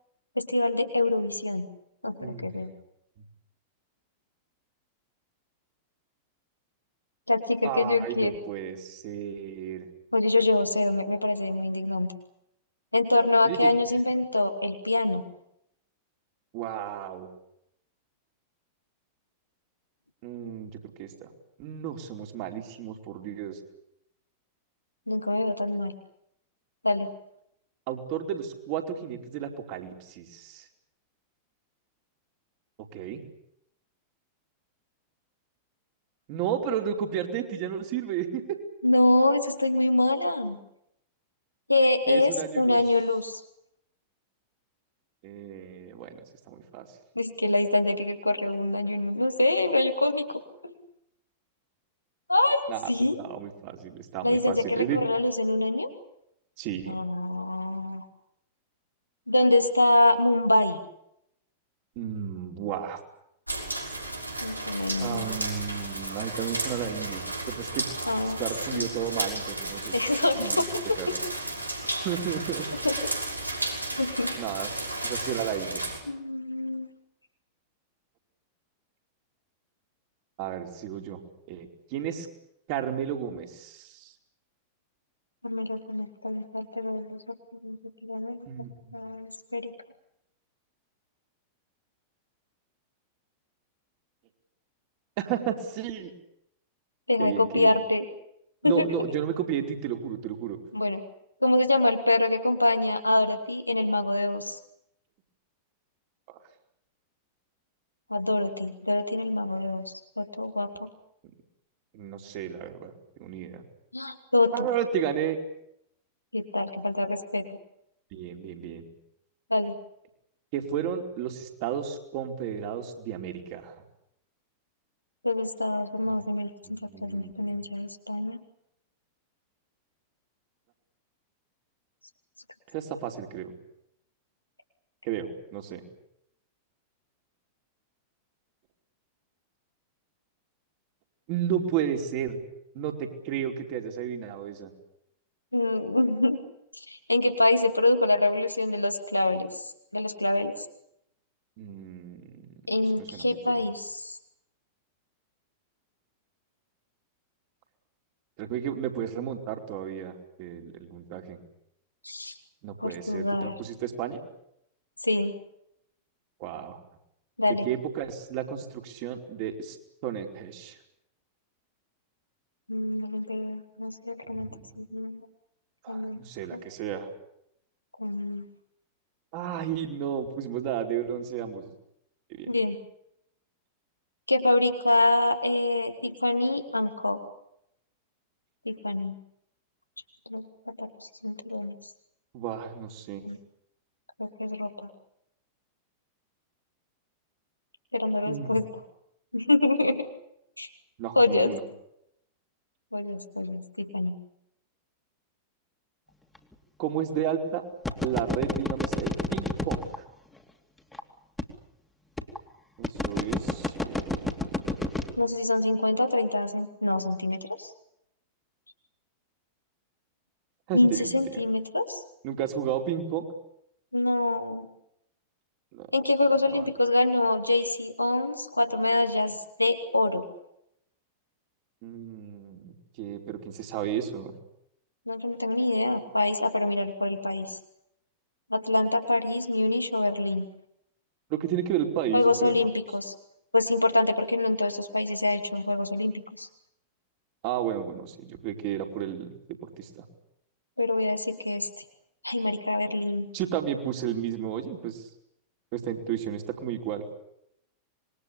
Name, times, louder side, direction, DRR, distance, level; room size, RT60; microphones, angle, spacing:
voice 1, 0.4-1.7 2.0-2.7 7.3-8.3 10.1-12.1 12.9-15.2 25.1-25.9 26.8-27.1 38.8-40.6 41.7-43.4 47.1-50.7 52.3-53.2 54.2-55.9 56.9-58.0 59.3-60.8 64.4-65.2 68.1-68.4 68.7-68.8 69.9-71.0 72.8-72.9 73.5-74.4 76.1-76.9 85.4-87.4 87.6-88.5 88.9-89.7 97.1-98.1 98.6-98.9 100.7-101.0 101.4-104.6 108.1-110.9 113.9-114.7 116.3-117.5 119.5-119.8 125.2-128.4 145.5-146.4 146.8-149.6 149.9-150.5 152.7-154.2 162.0-162.3 162.8-163.5 165.0-165.4 167.4-167.7 172.7-174.5 174.8-175.2 175.9-176.2 176.5-176.6 178.0-178.5 182.5-182.8 184.3-187.2 188.6-189.1 190.3-191.7 193.2-193.4 194.2-194.9 197.9-198.7 199.3-200.0 200.6-200.7 201.1-201.5 202.9-204.2 215.2-217.7 220.7-222.0 223.9-224.7 225.9-230.2 235.1-237.6 238.5-240.5 242.1-243.1 243.5-246.5 250.8-251.8 252.2-253.3, left 2 dB, 85° left, 6 dB, 2.7 m, -25 dB
voice 2, 2.2-2.6 7.6-9.9 13.4-13.7 16.5-17.3 20.2-21.3 21.6-23.6 27.9-30.7 32.8-33.2 36.3-38.6 42.1-42.8 45.2-46.9 52.7-55.0 56.6-57.0 62.0-63.0 65.0-67.9 68.2-70.0 70.4-70.6 71.0-71.2 72.0-72.7 74.4-74.7 75.0-75.8 80.4-81.2 81.5-82.3 82.7-84.1 88.5-89.0 95.2-96.1 97.2-97.7 98.6-100.6 106.3-106.4 111.9-112.9 113.2-113.6 114.5-115.4 118.1-118.8 120.5-123.7 126.6-127.6 132.7-133.5 135.0-135.8 141.3-142.4 142.7-144.7 151.6-152.6 153.0-153.6 158.4-161.4 162.6-164.2 166.4-166.8 167.5-169.8 170.0-170.8 174.3-174.7 175.8-177.1 179.3-181.7 182.3-182.5 192.3-193.2 198.3-198.6 201.0-201.6 206.8-207.6 208.0-210.0 212.8-214.3 214.6-214.7 220.7-221.4 222.2-223.2 225.7-225.9 226.5-226.6 231.8-234.3 241.3-242.7 247.4-250.1 253.3-255.1 255.7-257.0, right 9 dB, 45° right, 3 dB, 4.7 m, -33 dB
sound 1, 63.5-76.0, right 2 dB, 85° right, 6.0 m, -33 dB
sound 2, 206.3-206.5 207.8-210.0 210.9-211.0 211.4-211.5 212.2-212.4 212.8-215.1, left 2 dB, 5° left, 2.8 m, -29 dB
26.5 x 22.5 x 8.6 m, 0.77 s
figure-of-eight pair, 90°, 0 cm